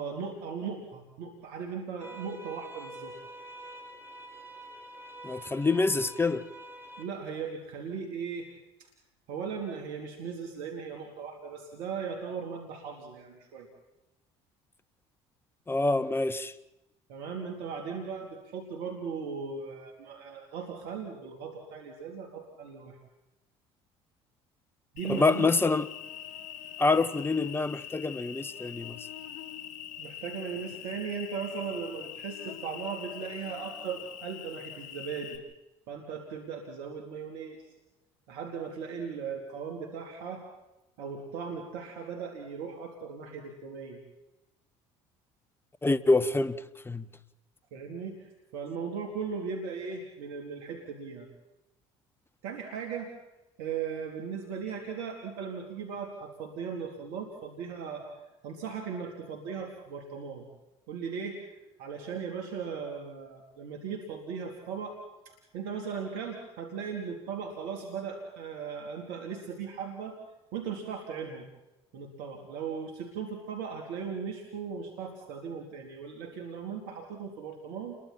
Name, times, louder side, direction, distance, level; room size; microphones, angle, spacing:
voice 1, 0.0-3.2 7.0-8.5 8.8-8.9 9.3-13.7 17.1-23.0 24.9-25.5 30.0-35.4 35.9-37.6 38.3-40.4 41.0-44.0 47.7-51.3 52.4-53.1 53.6-58.1 58.4-60.5 60.9-61.4 61.8-65.0 65.3-70.2 70.5-71.5 71.9-78.0, right 6 dB, 75° right, 3.5 m, -38 dB
sound 1, 2.0-7.0, right 1 dB, 15° right, 5.6 m, -46 dB
voice 2, 5.2-6.4 15.7-16.5 25.1-25.9 26.8-29.1 45.8-47.1, left 3 dB, 15° left, 1.4 m, -26 dB
Cricket, 25.0-35.4, left 10 dB, 60° left, 3.2 m, -43 dB
29.5 x 23.0 x 4.4 m
hypercardioid pair, 70°, 15 cm